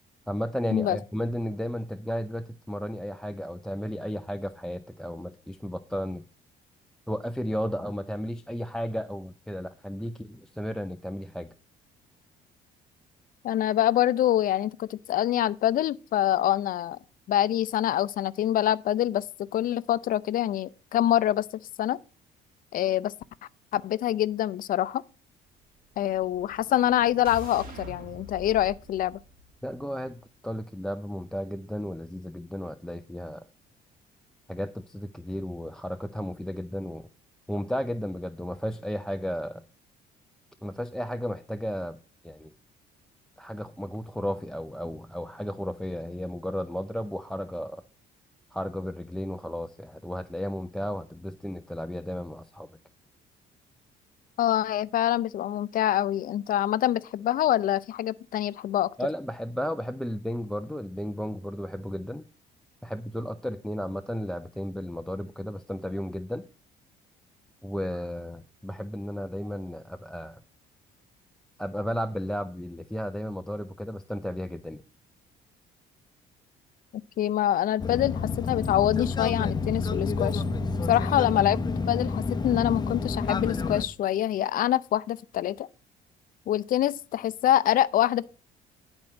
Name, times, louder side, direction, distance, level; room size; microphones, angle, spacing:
voice 1, 0.3-6.2 7.1-11.5 29.6-33.4 34.5-37.1 37.5-39.6 40.6-42.0 42.2-42.5 43.4-47.8 48.5-52.7 59.0-62.2 62.8-66.4 67.6-70.4 71.6-74.8, equal, 5° left, 0.5 m, -33 dB
voice 2, 13.4-17.0 17.3-21.5 21.8-22.0 22.7-23.1 23.7-25.0 26.0-29.2 54.4-58.9 77.2-80.4 80.9-81.6 81.8-85.7 86.5-88.2, left 12 dB, 55° left, 0.6 m, -25 dB
sound 1, 26.1-30.3, right 1 dB, 55° right, 2.6 m, -45 dB
sound 2, 77.8-83.8, left 4 dB, 25° left, 1.0 m, -29 dB
10.5 x 4.4 x 7.3 m
cardioid pair, 110°, 17 cm